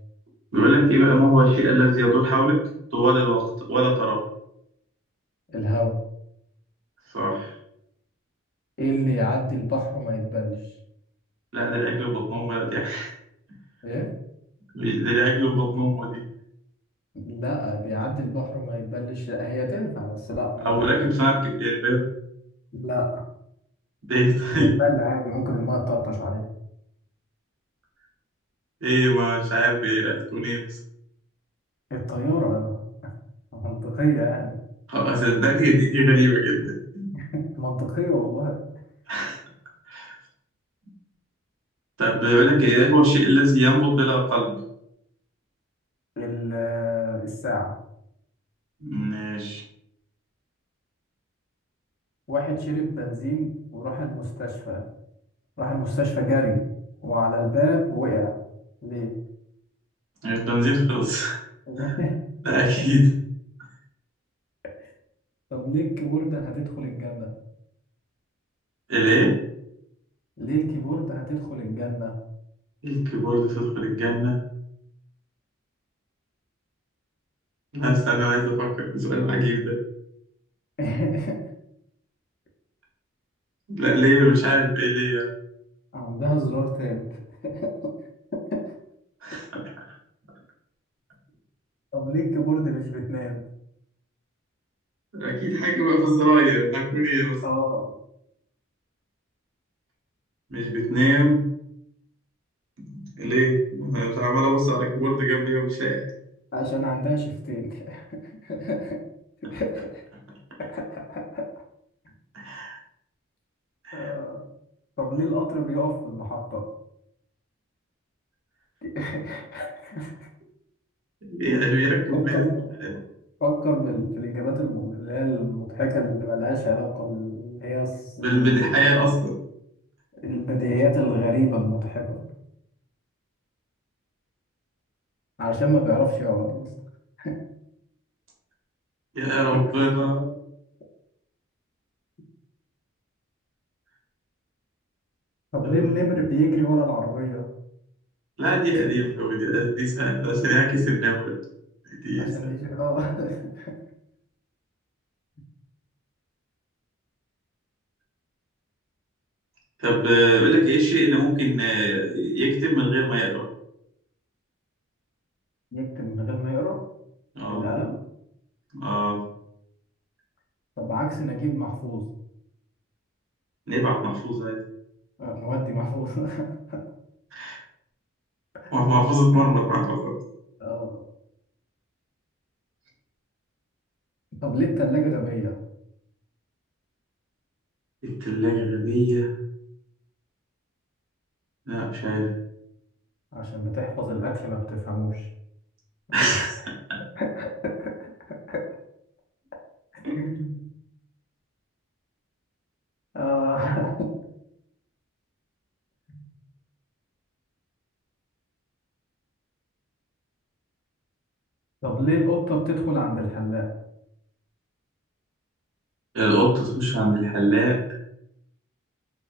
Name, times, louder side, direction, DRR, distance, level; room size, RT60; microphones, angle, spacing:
voice 1, 0.5-2.6 2.9-4.2 7.1-7.5 11.5-13.1 14.7-16.2 20.6-22.0 24.1-24.7 28.8-30.6 34.9-37.1 39.1-39.4 39.9-40.1 42.0-44.5 48.8-49.6 60.2-61.4 62.4-63.1 68.9-69.4 72.8-74.4 77.7-79.8 83.7-85.3 89.2-89.5 95.1-97.4 100.5-101.4 102.8-106.1 109.4-109.5 112.3-112.8 113.9-114.1 121.2-122.4 122.8-122.9 128.2-129.3 139.1-140.2 145.6-145.9 148.4-151.3 151.9-152.3 159.8-163.4 167.3-167.7 168.7-169.2 173.7-174.6 177.3-177.6 178.7-180.1 188.0-189.3 191.7-192.3 196.1-196.7 200.0-200.1 216.1-217.8, right 1 dB, 75° right, -2 dB, 0.8 m, -21 dB
voice 2, 5.5-5.9 8.8-10.6 13.8-14.1 17.1-20.9 22.7-23.2 24.5-26.5 31.9-32.9 33.5-34.6 37.1-38.6 46.2-47.7 52.3-54.8 55.6-56.7 57.0-58.3 58.8-59.1 61.7-62.2 62.4-62.9 65.5-67.3 70.4-72.1 80.8-81.4 85.9-87.0 87.4-87.7 91.9-93.4 97.4-97.9 106.5-109.0 109.5-110.0 110.7-111.4 113.9-114.4 115.0-116.7 118.8-120.1 121.8-123.0 123.4-127.9 128.2-129.0 130.2-132.2 135.4-136.7 137.2-137.4 139.5-139.6 145.5-147.4 148.7-148.8 152.2-153.8 165.7-166.8 167.5-167.9 170.8-172.0 175.2-176.8 178.6-179.0 180.6-181.0 184.4-185.6 193.3-195.3 196.3-196.5 197.2-198.6 199.9-200.7 203.1-204.1 206.1-206.3 211.8-213.6, equal, 45° left, 0 dB, 0.5 m, -26 dB
2.5 x 2.2 x 2.4 m, 0.75 s
head